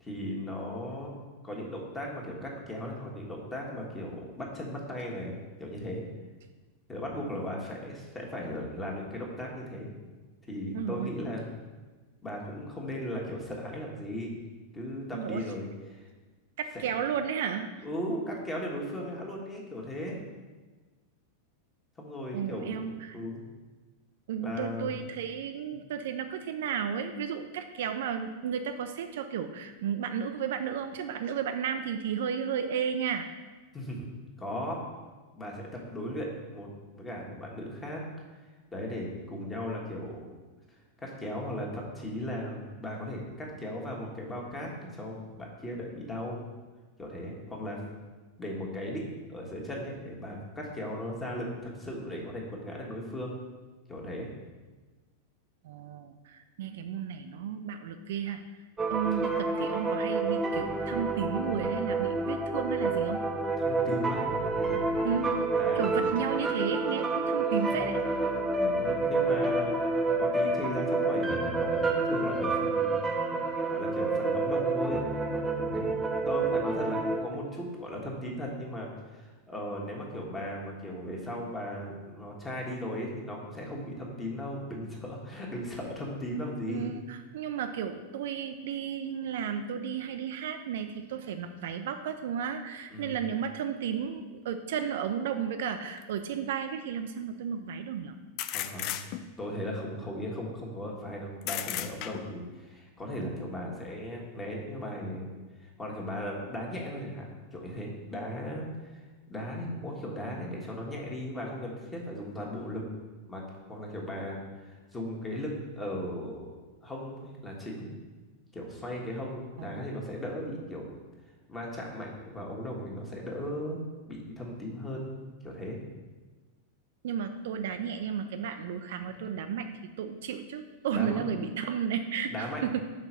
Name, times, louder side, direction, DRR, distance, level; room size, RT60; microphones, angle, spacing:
voice 1, 0.0-1.2 1.4-6.0 6.9-9.9 10.5-11.4 12.2-14.3 14.7-16.1 16.7-16.9 17.8-20.2 22.0-22.8 23.1-23.4 24.4-25.0 33.7-34.0 34.4-34.8 35.4-36.7 37.0-38.0 38.7-40.2 41.0-46.4 47.0-47.8 48.4-49.0 49.3-53.4 53.9-54.3 59.1-59.2 63.6-64.3 64.5-65.0 65.5-66.2 68.6-69.8 70.2-73.0 73.3-73.4 73.7-75.0 75.6-75.9 76.2-86.9 92.9-93.2 98.5-98.9 99.4-105.3 105.6-109.0 109.3-112.8 113.3-116.5 116.8-117.9 118.5-120.9 121.5-123.8 124.1-125.1 125.4-125.8 130.9-131.2 132.3-132.8, equal, 15° left, -2 dB, 1.4 m, -37 dB
voice 2, 10.7-11.1 15.1-15.4 16.6-17.7 22.3-23.2 24.3-33.3 55.6-58.4 58.9-63.2 65.0-65.3 65.8-68.0 86.7-98.2 119.6-119.9 127.0-132.8, right 8 dB, 55° right, 7 dB, 0.4 m, -33 dB
sound 1, 58.8-77.2, right 3 dB, 15° right, 0.7 m, -29 dB
sound 2, 96.0-96.1 98.4-99.5 101.4-102.5, left 12 dB, 40° left, 0.3 m, -34 dB
5.4 x 4.0 x 5.8 m, 1.3 s
figure-of-eight pair, 90°, 0 cm